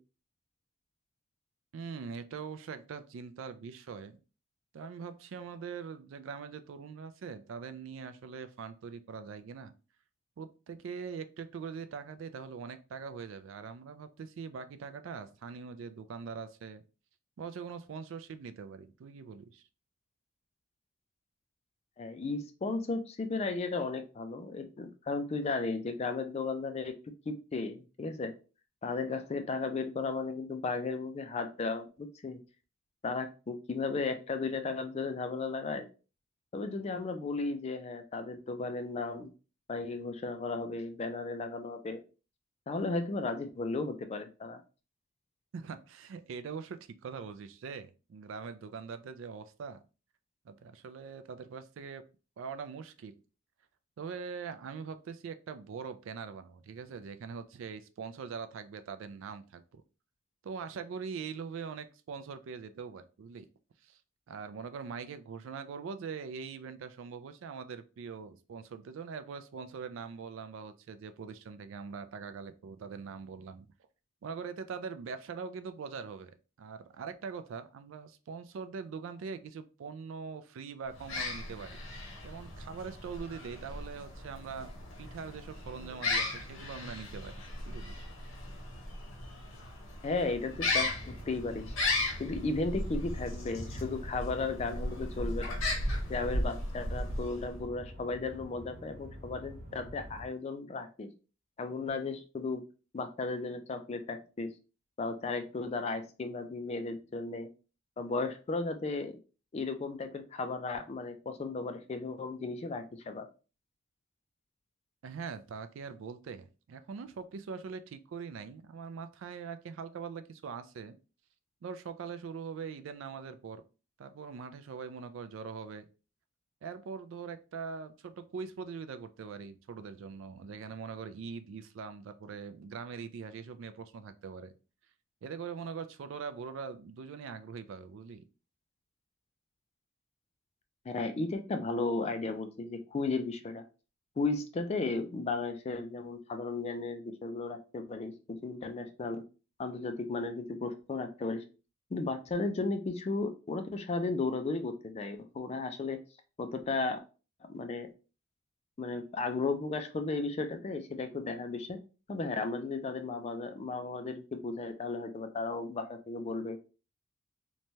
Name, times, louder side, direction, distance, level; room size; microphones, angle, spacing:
voice 1, 1.7-4.2 4.7-9.7 10.4-16.8 17.4-19.6 45.5-49.8 50.5-52.0 52.4-53.1 54.0-59.8 60.4-63.5 63.8-64.0 64.3-73.7 74.2-81.8 82.2-84.7 85.0-87.3 87.7-88.1 115.0-121.0 121.6-123.6 124.0-125.9 126.6-134.5 135.2-138.2, right 5 dB, 70° right, 0.3 m, -42 dB
voice 2, 22.0-27.0 27.3-28.3 28.8-32.4 33.0-35.9 36.5-39.3 39.7-42.0 42.7-44.6 90.0-90.9 91.3-91.7 92.2-95.6 96.1-101.1 101.6-102.6 102.9-104.5 105.0-107.5 108.0-109.2 109.5-113.3 140.9-143.6 144.2-148.1 148.4-149.2 149.6-151.4 151.9-156.0 156.4-157.0 157.4-157.9 158.8-161.8 162.1-166.6, left 3 dB, 30° left, 0.3 m, -35 dB
sound 1, 80.9-97.7, left 2 dB, 75° left, 0.8 m, -36 dB
sound 2, 90.5-100.3, equal, 50° right, 0.7 m, -46 dB
3.1 x 2.2 x 2.7 m
head